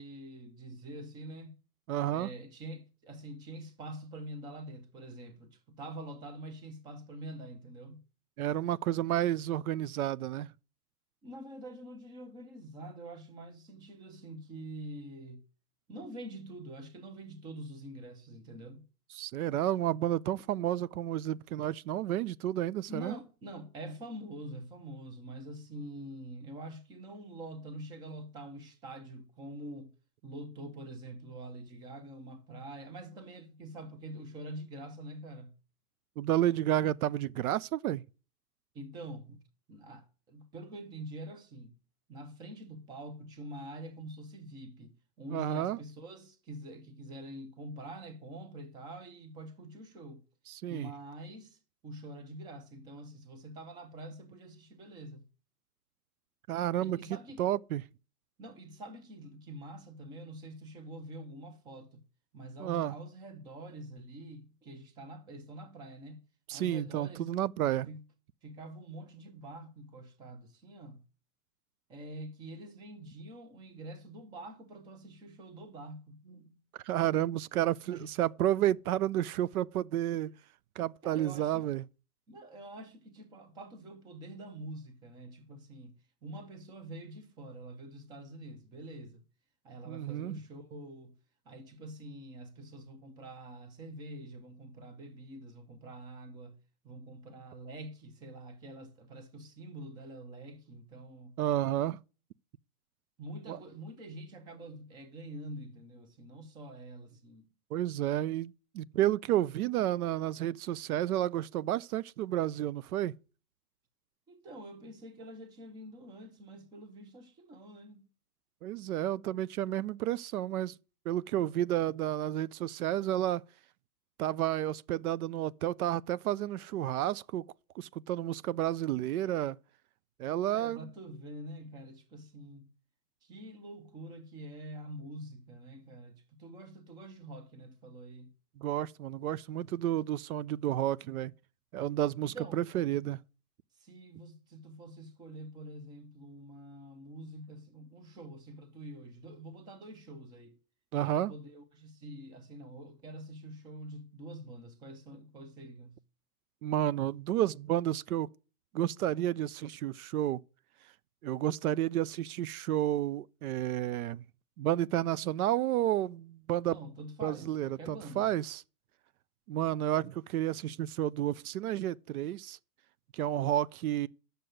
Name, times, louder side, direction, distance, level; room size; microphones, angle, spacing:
voice 1, 0.0-1.6 2.1-8.0 11.2-15.4 15.9-18.9 22.9-29.9 30.2-35.6 38.7-39.4 39.7-41.8 42.1-50.2 50.7-55.2 56.8-57.4 58.4-62.0 62.3-66.2 66.5-67.3 67.9-68.0 68.4-71.0 71.9-76.6 77.9-78.1 80.3-80.4 81.0-81.7 82.3-89.2 89.6-91.2 91.4-96.6 96.8-101.4 103.2-107.5 114.3-118.1 130.5-132.7 133.2-138.3 142.2-142.6 143.8-150.6 151.0-156.0 166.7-168.3, right 1 dB, 10° right, 0.6 m, -46 dB
voice 2, 1.9-2.3 8.4-10.5 19.1-23.1 36.2-38.0 45.3-45.8 50.5-50.9 56.5-57.0 57.4-57.8 62.6-62.9 66.5-67.9 76.8-80.3 80.8-81.8 89.9-90.4 101.4-102.0 103.5-103.6 107.7-113.1 118.6-120.7 121.1-123.4 124.2-127.4 127.8-129.6 130.2-130.8 138.6-141.3 141.7-143.2 150.9-151.3 156.6-158.3 158.7-160.4 161.2-164.2 164.6-166.8 167.2-168.6 169.5-172.6 173.1-174.1, right 13 dB, 70° right, 0.5 m, -31 dB
7.6 x 6.7 x 7.8 m
supercardioid pair, 160°, 45 cm